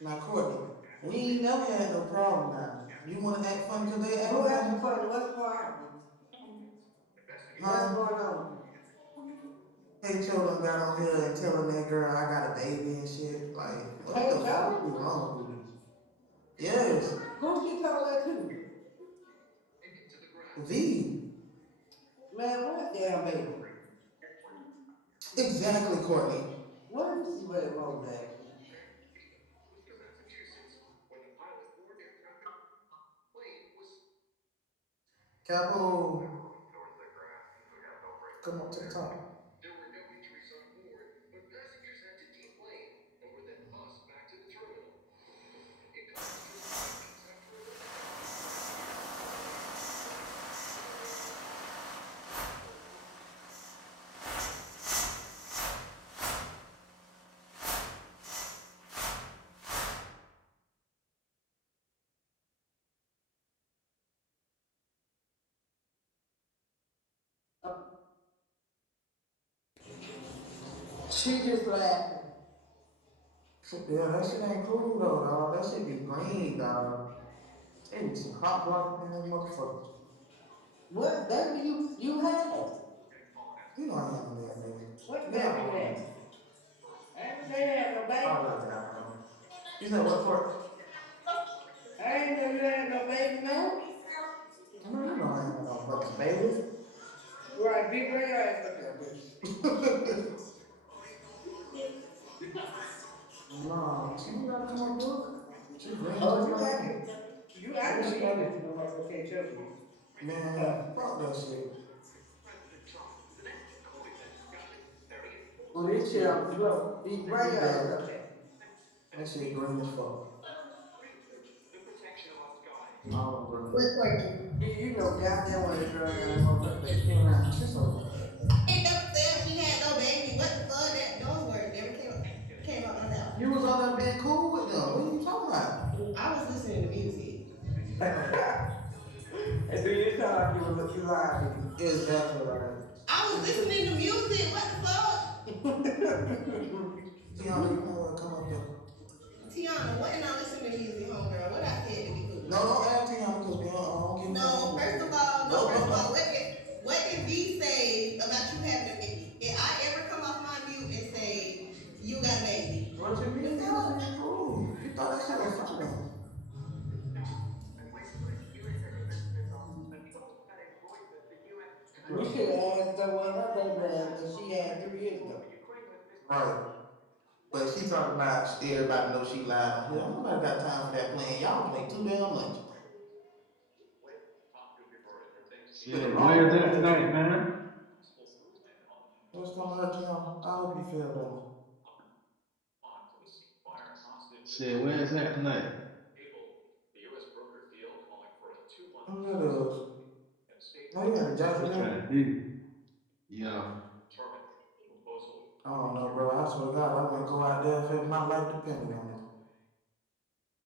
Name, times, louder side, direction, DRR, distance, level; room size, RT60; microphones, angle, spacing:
voice 1, 0.0-4.7 5.5-5.7 6.4-6.6 7.3-7.9 10.0-15.6 16.6-17.1 19.0-19.1 19.8-19.9 20.3-21.1 24.4-24.5 25.2-26.5 28.1-28.2 28.7-28.8 30.0-30.6 31.1-32.5 33.3-33.8 35.5-36.9 37.2-37.4 37.7-39.1 39.6-41.0 41.5-42.1 42.4-42.9 43.3-44.7 45.2-45.6 46.1-46.9 47.2-48.1 48.4-49.7 50.0-50.3 50.7-51.1 51.4-51.6 52.5-52.8 73.6-77.0 77.9-79.7 83.1-84.9 85.2-85.9 86.8-87.0 88.2-89.1 89.8-90.4 91.8-92.0 94.8-96.5 99.4-100.4 100.9-101.1 101.6-101.7 103.5-105.2 105.8-106.9 107.9-108.5 109.6-109.7 110.1-111.6 112.4-112.5 112.9-113.1 113.4-113.6 113.9-114.6 115.1-115.7 116.1-116.3 117.4-117.8 118.6-118.7 119.1-120.1 121.0-121.4 122.0-123.7 127.1-127.9 132.5-132.7 133.4-135.7 138.1-138.3 139.2-139.4 141.7-142.8 147.4-148.6 151.7-151.8 152.5-155.1 155.5-156.0 159.7-159.8 161.9-162.0 163.0-166.0 167.1-167.3 167.8-169.7 170.1-170.3 170.6-171.0 171.5-171.7 172.0-172.3 174.3-174.4 175.2-175.3 175.7-176.5 177.5-182.8 184.0-184.2 184.5-184.6 185.0-185.6 185.9-186.9 189.3-191.4 192.8-193.0 193.6-194.7 196.2-196.5 196.9-199.8 200.6-201.9 203.4-203.6 204.2-204.3 205.1-205.4 205.6-209.1, right 1 dB, 55° right, -3 dB, 0.9 m, -33 dB
voice 2, 4.2-5.9 6.4-6.5 7.6-8.7 8.9-10.0 13.2-13.4 14.0-15.3 17.0-18.5 22.3-23.6 24.5-24.7 26.9-28.8 30.5-30.8 69.8-72.2 75.0-75.1 76.1-76.8 77.2-77.9 80.3-82.7 84.4-84.5 85.0-86.5 86.9-88.5 88.8-90.1 90.8-94.3 94.7-95.4 95.7-96.6 97.0-99.3 100.8-107.2 107.5-109.7 110.4-111.0 111.5-112.2 112.5-113.1 113.4-114.9 115.7-118.4 120.4-121.1 124.6-126.6 126.8-127.2 138.0-138.6 139.1-141.6 143.3-143.7 145.5-146.9 147.5-147.8 149.0-149.1 161.1-161.7 163.7-163.8 166.5-167.1 169.5-169.6 171.2-171.4 172.1-175.4 177.5-177.6, left 1 dB, 35° left, -3 dB, 0.9 m, -34 dB
sound 1, 46.2-60.0, right 1 dB, ahead, 0.9 m, -40 dB
voice 3, 123.7-124.6 125.1-133.4 135.8-138.0 139.0-139.6 140.4-140.5 141.7-142.3 143.1-145.5 147.2-147.7 148.4-148.6 149.3-152.6 153.5-153.6 153.9-164.0 164.5-164.9 165.3-165.5 165.9-169.9, right 1 dB, 80° right, -3 dB, 1.4 m, -32 dB
voice 4, 185.8-187.4 194.5-195.7 201.6-202.4 203.3-203.6, right 1 dB, 30° right, 1 dB, 0.5 m, -28 dB
7.0 x 2.4 x 2.3 m, 1.0 s
head